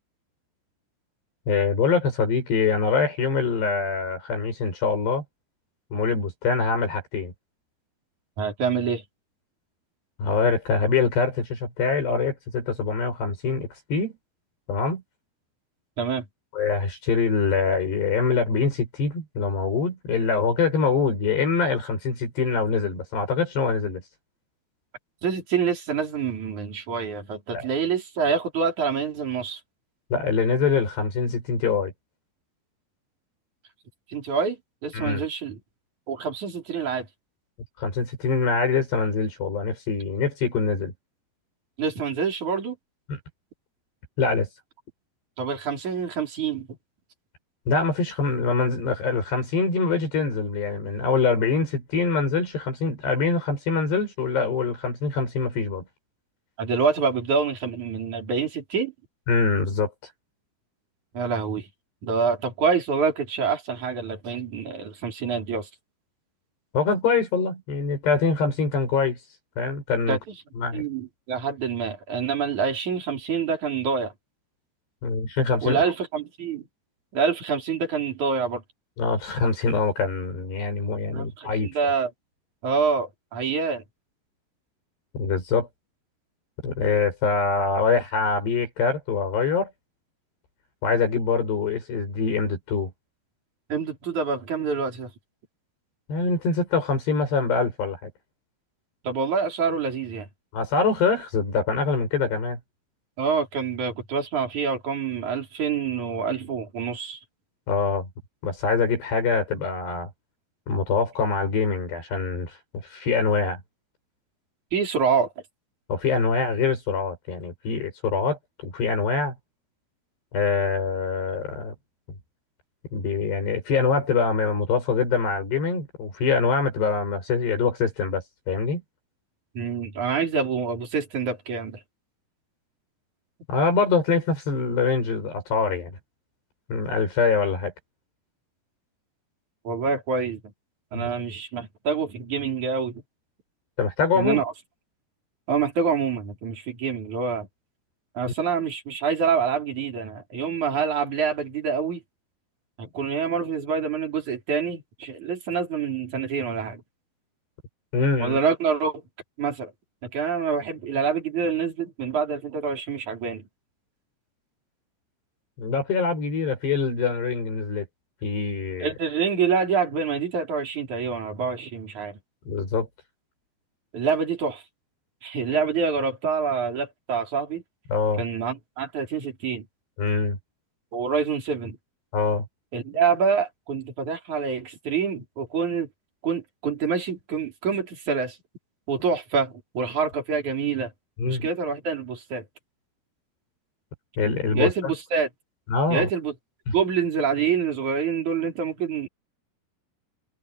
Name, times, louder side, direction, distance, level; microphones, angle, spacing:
voice 1, 1.5-5.2 5.9-7.3 10.2-14.2 14.7-15.0 16.5-24.0 27.5-27.7 30.1-31.9 34.9-35.2 37.8-40.9 43.1-43.2 44.2-44.5 47.7-55.9 59.3-59.9 66.7-69.2 69.6-70.2 70.6-70.9 75.0-75.8 79.0-81.7 85.1-85.7 86.6-89.7 90.8-92.9 96.1-98.0 100.5-102.6 107.7-108.1 108.4-110.1 110.7-112.6 112.8-113.6 115.9-119.3 120.3-121.7 122.9-128.8 133.5-136.0 136.7-137.7 140.9-141.1 143.8-144.4 157.9-158.4 165.6-167.9 168.2-168.9 172.5-172.9 177.9-178.2 180.0-180.4 182.1-182.5 191.2-191.5 194.2-194.9 195.7-196.1 196.7-196.8, left 4 dB, 80° left, 9.3 m, -24 dB
voice 2, 8.4-9.0 16.0-16.3 25.2-29.6 34.1-35.6 36.1-37.1 41.8-42.8 45.4-46.7 56.6-58.9 61.1-61.7 62.0-65.7 70.1-70.4 70.7-74.1 75.6-76.7 77.1-78.6 81.1-82.1 82.6-83.8 93.7-95.1 99.0-100.3 103.2-107.2 114.7-115.3 129.6-131.8 139.6-140.4 140.9-143.0 144.2-144.5 145.5-147.5 148.2-152.0 152.8-156.8 158.2-159.0 159.4-159.7 160.0-163.4 168.8-172.2 173.9-174.6 175.2-177.6 178.2-179.7 180.9-181.8 182.7-185.9 186.2-188.4 188.9-190.9 191.3-192.4 194.5-195.3 195.9-196.3 196.7-199.1, right 6 dB, 45° right, 5.7 m, -26 dB
omnidirectional pair, 4.7 m